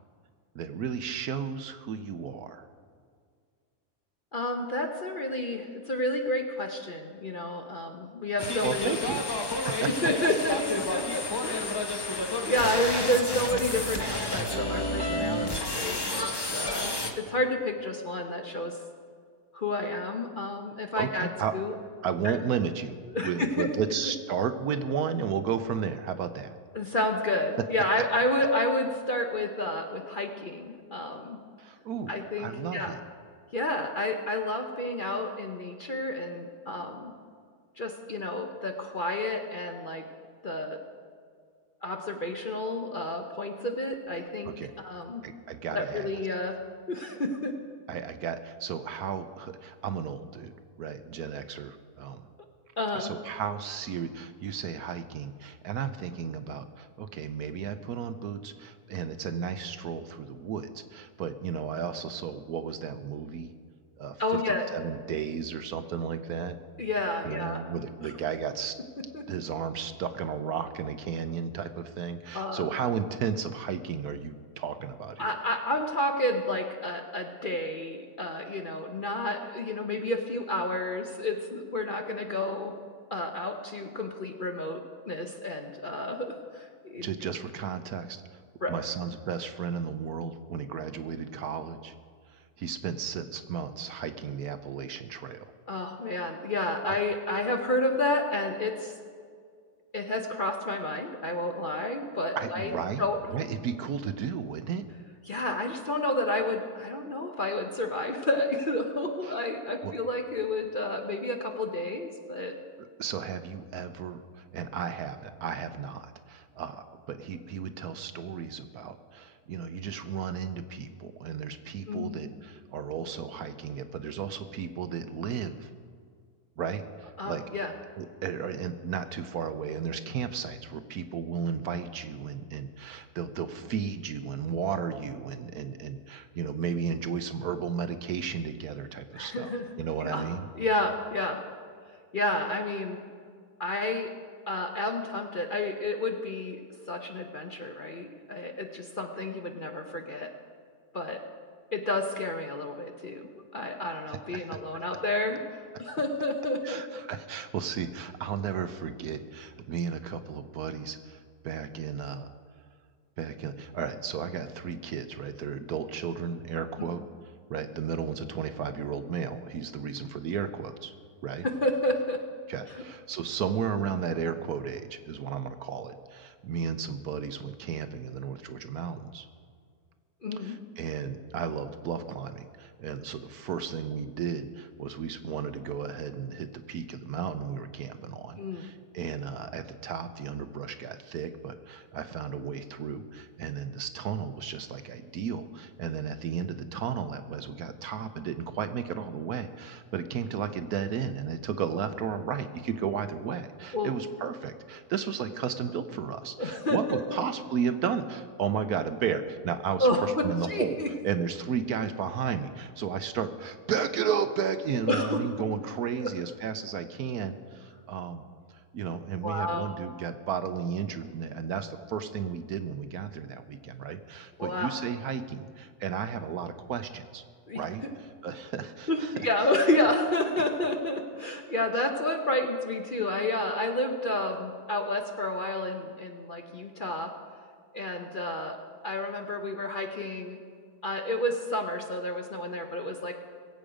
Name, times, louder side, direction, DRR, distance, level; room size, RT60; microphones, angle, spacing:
voice 1, 0.5-2.7 8.6-9.2 9.5-9.9 20.9-21.5 22.0-23.0 23.2-26.6 27.9-28.0 31.6-33.0 44.4-44.7 45.2-46.2 47.9-52.2 52.9-63.5 64.0-66.6 67.2-68.7 69.3-75.3 87.0-88.4 88.7-92.0 92.3-95.4 96.9-97.0 102.3-104.9 109.2-109.3 109.8-109.9 113.0-125.7 126.6-127.4 127.9-140.4 154.0-154.5 156.6-162.3 163.2-167.0 167.5-170.9 171.2-171.5 172.5-179.3 180.4-210.8 211.0-227.2 227.5-229.3 231.7-231.9, right 7 dB, 70° right, 10 dB, 1.2 m, -34 dB
voice 2, 4.3-8.9 9.6-9.7 10.0-12.1 12.5-16.3 16.5-18.7 19.5-21.3 21.5-21.7 22.2-22.4 23.1-23.7 26.7-31.4 32.1-32.9 33.5-37.1 37.8-40.0 40.4-40.8 41.8-44.5 44.8-45.2 45.7-46.6 46.9-47.5 52.8-53.1 64.2-64.7 66.8-67.6 68.0-68.1 69.1-69.2 72.3-72.7 75.2-82.7 83.1-84.8 85.1-87.3 88.6-88.7 95.7-98.9 99.9-102.7 103.0-103.2 105.3-112.5 121.9-122.2 127.2-127.7 139.1-139.7 140.0-140.2 140.6-141.4 142.1-143.0 143.6-144.1 144.5-146.6 146.9-150.3 150.9-151.2 151.7-153.3 153.5-156.8 171.6-172.2 172.7-172.8 180.2-180.5 188.4-188.6 203.7-203.9 206.4-207.2 209.8-210.9 214.9-215.2 216.0-216.1 219.2-219.7 224.4-224.7 227.5-227.6 228.9-237.1 237.7-238.6 238.8-240.4 240.8-243.1, left 1 dB, 40° left, 3 dB, 0.8 m, -30 dB
sound 1, 8.4-17.1, left 2 dB, 15° left, 1.0 m, -31 dB
22.0 x 8.1 x 5.1 m, 2.1 s
omnidirectional pair, 1.7 m